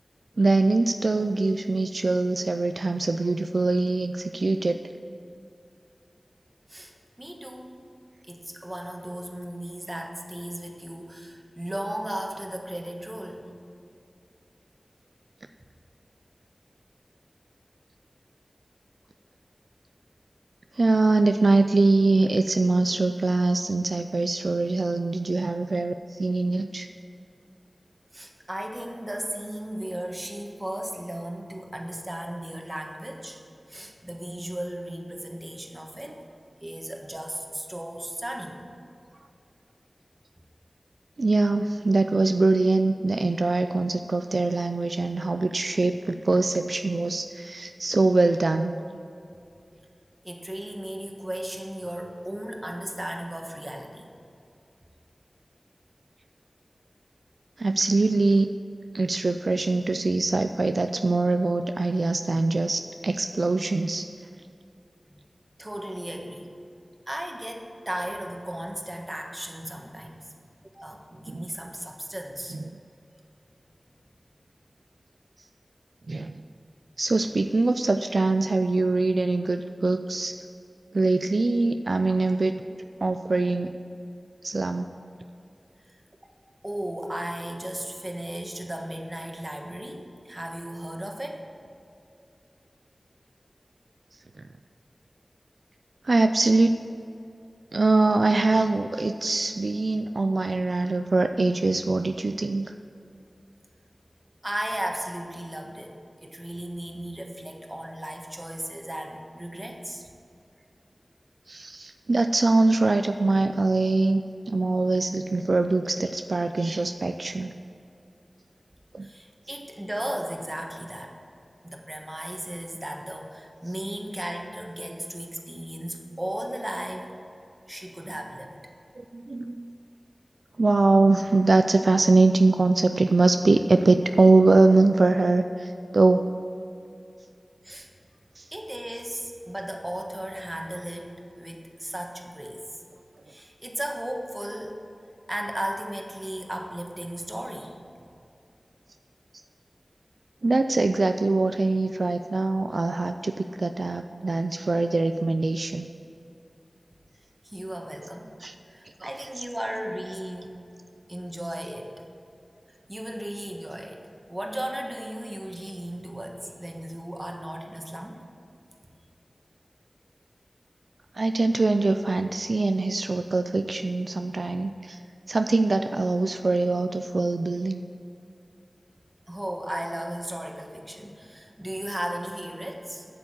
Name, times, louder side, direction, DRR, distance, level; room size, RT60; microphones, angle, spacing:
voice 1, 0.4-4.8 20.7-26.9 41.2-48.7 57.6-58.5 58.9-64.1 71.3-71.5 76.1-76.4 77.0-80.3 80.9-82.5 83.0-83.7 84.4-84.9 96.0-96.8 97.7-102.7 111.5-117.5 118.9-119.1 129.0-129.7 130.6-136.2 138.4-138.5 150.4-155.9 158.4-158.5 159.0-159.3 171.1-175.0 175.3-177.8, right 3 dB, 75° right, 8 dB, 0.3 m, -23 dB
voice 2, 7.2-7.8 8.3-13.5 28.1-33.4 33.7-36.2 36.6-38.7 50.2-54.1 65.1-65.2 65.6-66.5 67.1-70.3 70.7-72.6 85.9-86.0 86.6-91.5 104.4-105.9 106.2-110.0 119.0-121.1 121.6-127.2 127.7-128.5 137.6-137.9 138.5-141.1 141.4-142.6 143.3-144.7 145.3-147.8 157.4-158.3 158.7-160.6 161.1-161.9 162.9-168.2 179.3-183.0, right 1 dB, 25° right, 2 dB, 1.4 m, -35 dB
8.4 x 7.0 x 8.1 m, 2.5 s
wide cardioid pair, 50°, 0 cm